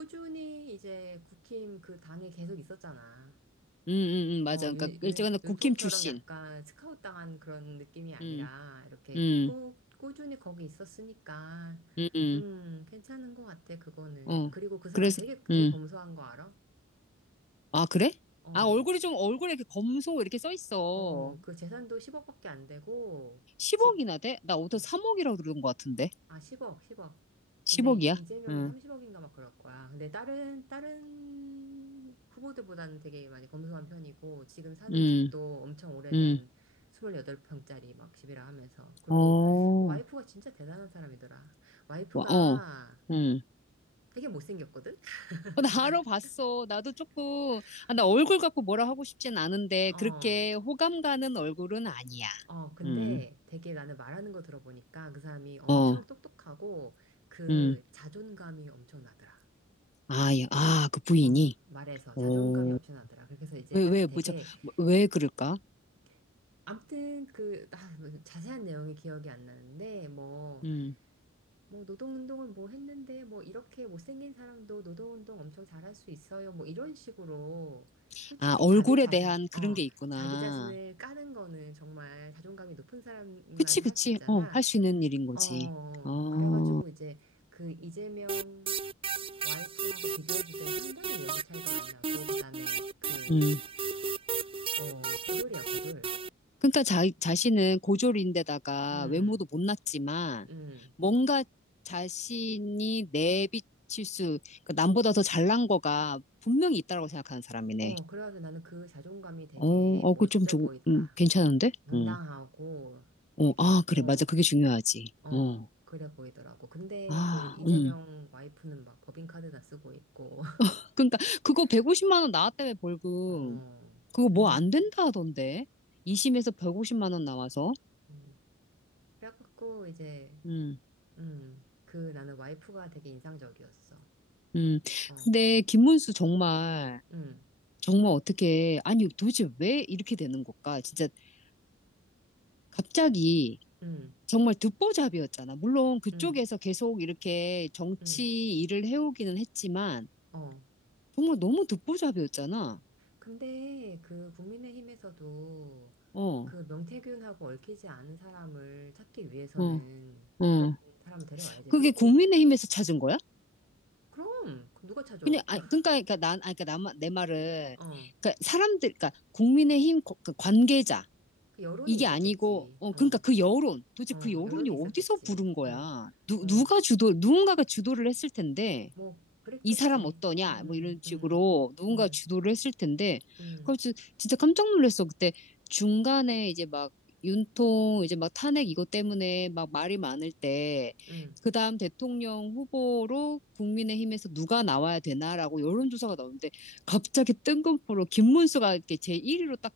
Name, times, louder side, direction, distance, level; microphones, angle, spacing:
voice 1, 0.0-3.3 4.5-12.0 12.3-16.6 18.4-18.8 20.9-23.4 23.8-23.9 24.7-24.8 26.3-27.2 27.7-36.5 36.9-39.4 39.8-42.9 44.1-46.0 47.5-47.9 49.9-50.5 52.5-59.4 61.2-64.8 66.1-66.2 66.7-70.9 71.7-77.9 78.3-79.9 80.1-83.9 84.2-84.6 85.3-88.7 89.4-93.4 94.8-96.1 98.9-99.4 100.5-100.9 107.8-111.1 111.9-113.1 113.6-114.3 115.2-120.6 123.3-124.0 124.3-124.7 128.1-128.4 129.2-130.5 131.2-134.1 135.1-135.3 137.1-137.4 143.8-144.1 146.1-146.4 148.0-148.3 150.3-150.7 153.2-155.9 156.5-160.3 160.6-162.1 164.1-165.8 167.8-168.1 171.6-173.2 174.1-175.9 176.4-176.7 179.0-181.4 181.9-182.2 183.4-183.7 191.1-191.4, right 2 dB, 80° right, 4.1 m, -43 dB
voice 2, 3.9-6.2 8.2-8.5 9.1-9.5 12.0-12.4 14.3-14.5 15.0-15.1 15.5-15.7 17.7-18.1 18.5-21.3 23.6-26.1 27.7-28.2 28.5-28.7 34.9-35.3 36.1-36.4 39.1-40.0 42.1-42.6 43.1-43.4 45.6-52.4 52.8-53.2 55.7-56.0 57.5-57.8 60.1-61.5 62.2-62.8 63.7-64.3 64.8-65.6 70.6-70.9 78.2-80.7 83.7-85.7 86.1-86.8 93.3-93.6 96.6-100.5 101.0-101.4 101.9-103.6 103.9-107.9 109.6-112.2 113.4-115.6 117.1-117.9 120.6-123.6 124.1-125.7 126.1-127.8 130.4-130.8 134.5-137.0 137.8-141.1 142.7-143.6 144.3-150.1 151.2-152.8 156.1-156.5 159.6-159.8 160.4-160.8 161.4-163.2 165.3-167.8 168.2-171.0 171.9-178.9 179.6-183.2 183.7-183.9 184.2-185.3 185.7-186.9 187.2-190.9 191.5-199.6, left 2 dB, 35° left, 1.9 m, -27 dB
sound 1, 88.3-96.3, right 5 dB, 25° right, 1.0 m, -34 dB
head